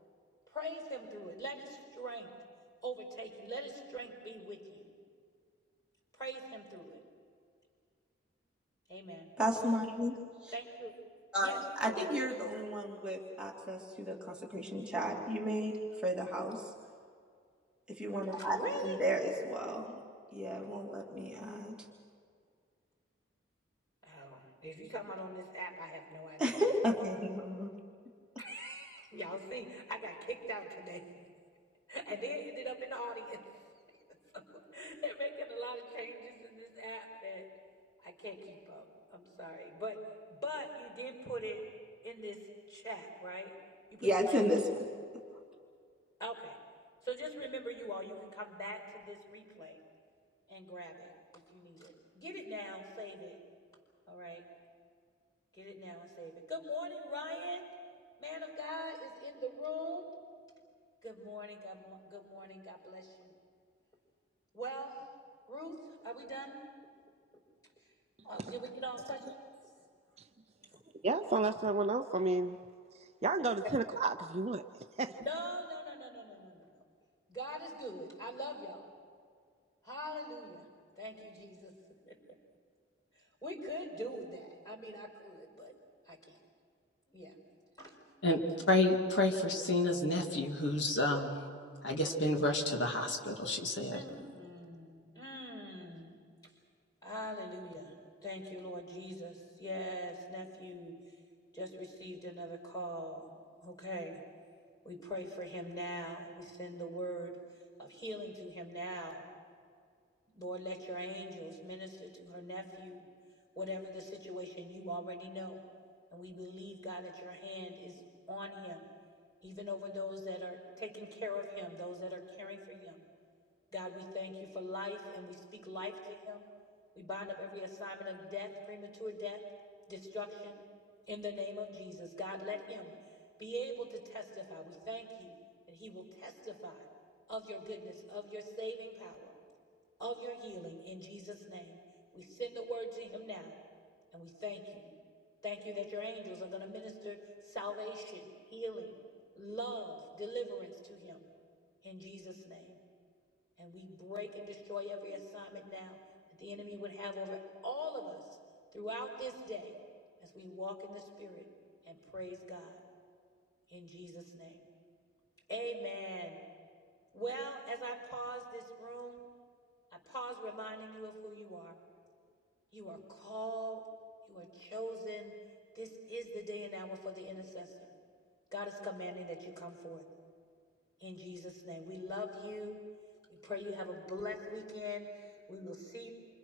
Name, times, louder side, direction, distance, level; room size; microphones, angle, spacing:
voice 1, 0.5-2.3 2.8-4.9 6.2-7.0 8.9-9.3 10.5-11.0 11.4-11.6 11.8-12.3 18.3-19.0 24.0-26.6 28.3-31.0 31.9-33.4 33.9-34.0 34.3-34.4 34.7-37.5 38.0-40.0 40.3-41.6 42.0-43.5 43.9-44.4 46.2-46.6 47.0-49.8 50.5-53.4 54.1-54.4 55.5-57.7 58.2-60.1 61.0-63.3 64.5-65.1 65.5-66.6 68.2-69.4 73.6-73.7 75.2-76.7 77.3-78.9 79.8-80.7 81.0-81.7 82.1-82.2 83.1-85.7 86.0-86.4 87.1-87.4 87.8-88.0 88.3-88.5 93.9-96.5 97.0-101.0 101.5-103.3 103.6-104.2 104.8-107.4 107.8-109.2 110.3-113.1 113.5-115.6 116.1-118.9 119.4-123.0 123.7-126.4 126.9-129.4 129.9-130.6 131.1-132.9 133.4-135.3 135.7-136.9 137.3-139.3 140.0-141.8 142.1-143.5 144.1-144.9 145.4-149.0 149.3-151.3 151.8-152.8 153.6-156.0 156.4-158.3 158.7-159.7 160.2-161.5 161.8-162.8 163.7-164.6 165.5-166.4 167.1-169.2 170.1-171.8 172.7-173.8 174.3-175.3 175.7-177.8 178.5-180.0 181.0-182.8 183.3-186.1, equal, 20° left, 5.0 m, -43 dB
voice 2, 9.4-10.1 10.4-10.5 11.3-15.7 16.0-16.7 18.0-20.0 20.3-21.7 26.4-27.7 44.0-44.6, equal, 5° right, 2.7 m, -34 dB
voice 3, 71.0-72.6 73.2-75.2, right 3 dB, 30° right, 0.6 m, -32 dB
voice 4, 88.7-91.4 91.8-94.0, left 1 dB, 70° left, 2.5 m, -30 dB
28.5 x 26.0 x 6.4 m
head